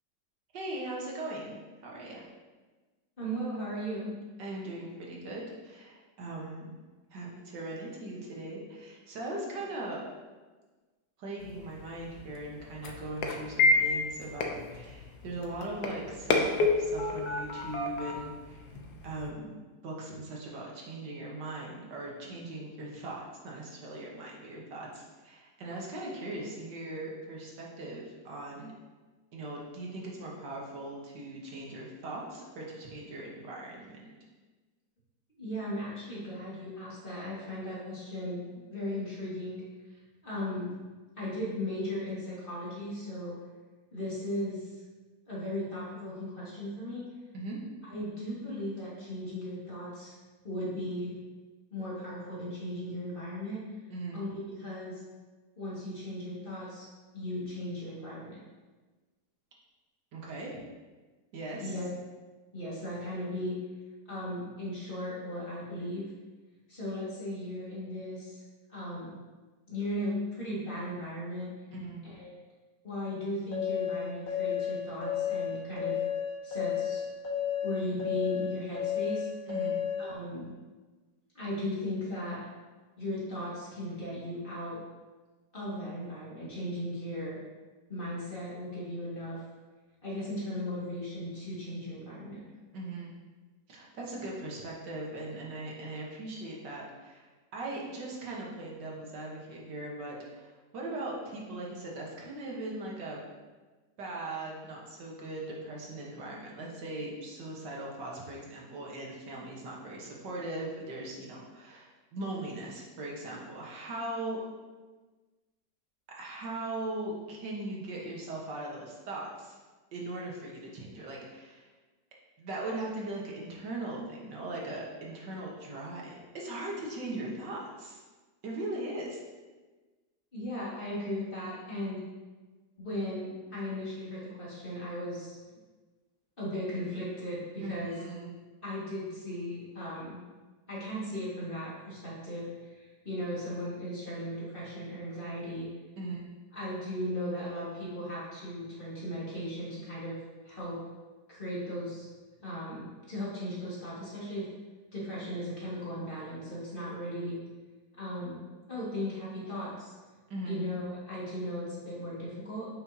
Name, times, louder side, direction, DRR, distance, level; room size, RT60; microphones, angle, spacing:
voice 1, 0.5-2.3 4.4-6.7 7.1-10.0 11.2-18.7 19.0-19.6 19.8-28.7 29.3-34.1 47.3-47.6 53.9-54.3 60.1-60.5 61.3-61.8 71.7-72.1 79.5-79.8 92.7-93.1 93.7-103.2 104.0-114.4 116.1-119.6 119.9-121.7 122.4-128.0 128.4-129.2 137.6-138.3 146.0-146.3 160.3-160.6, right 2 dB, 80° right, -3 dB, 2.0 m, -39 dB
voice 2, 3.2-4.1 35.4-39.6 40.2-40.7 41.2-43.4 43.9-44.7 45.3-47.1 47.9-50.1 50.4-51.2 51.7-53.6 54.1-55.0 55.6-56.9 57.1-58.4 61.6-62.0 62.5-63.5 64.1-66.1 66.7-68.4 68.7-69.1 69.7-71.5 72.0-72.3 72.8-76.0 76.4-77.1 77.6-79.3 80.0-80.5 81.3-82.5 83.0-84.8 85.5-87.4 87.9-89.4 90.0-92.4 130.3-132.0 132.8-135.4 136.4-138.0 138.6-140.2 140.7-145.7 146.5-150.2 150.4-150.8 151.3-152.1 152.4-154.5 154.9-157.4 158.0-158.4 158.7-159.9 160.5-162.7, left 1 dB, 30° left, -8 dB, 2.1 m, -37 dB
sound 1, 11.4-19.3, left 3 dB, 70° left, 1.3 m, -31 dB
Electronic School Bell, 73.5-80.1, left 9 dB, 85° left, 2.2 m, -32 dB
8.0 x 6.0 x 2.8 m, 1.3 s
omnidirectional pair, 1.9 m